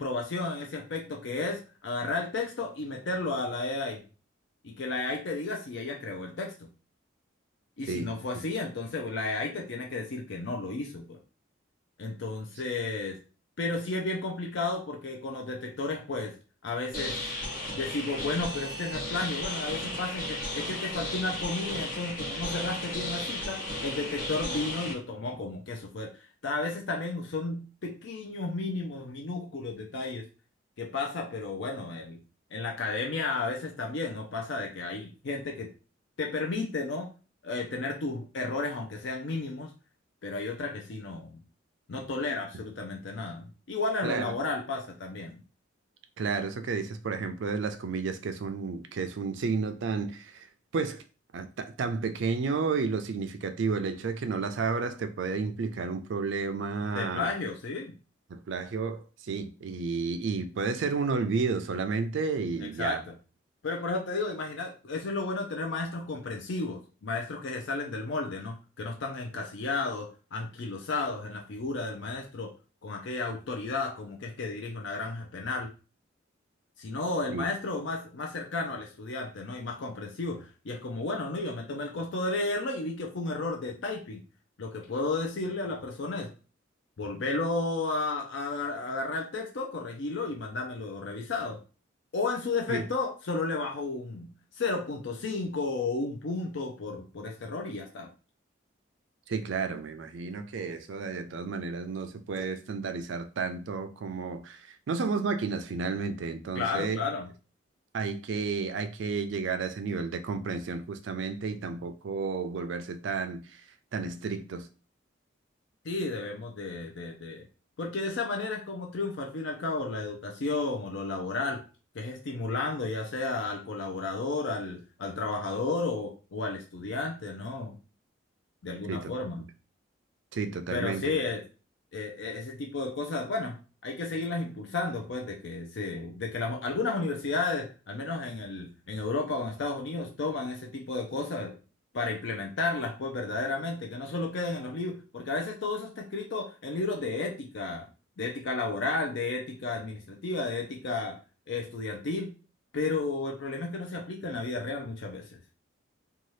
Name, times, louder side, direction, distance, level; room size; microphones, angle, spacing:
voice 1, 0.0-4.0 4.6-6.7 7.8-11.2 12.0-13.2 13.6-16.3 16.6-17.2 17.7-30.3 30.8-32.2 32.5-35.7 36.2-37.1 37.4-39.7 40.2-41.4 41.9-45.4 56.8-57.9 62.6-63.1 63.6-72.5 72.8-75.7 76.8-84.2 84.6-86.3 87.0-91.6 92.1-98.1 106.5-107.3 115.8-117.4 117.8-121.6 121.9-127.8 128.6-129.5 130.7-131.4 131.9-133.6 133.8-141.5 141.9-147.9 148.2-151.2 151.5-152.3 152.7-155.3, left 3 dB, 65° left, 0.5 m, -33 dB
sound 1, 16.9-24.9, left 1 dB, 45° left, 1.3 m, -35 dB
voice 2, 44.0-44.3 46.2-50.5 50.7-51.0 51.3-57.3 58.3-63.0 77.3-77.4 92.7-92.9 99.3-107.0 107.9-113.6 113.9-114.7 128.9-129.1 130.3-131.2, right 4 dB, 70° right, 0.4 m, -32 dB
2.7 x 2.3 x 3.1 m
head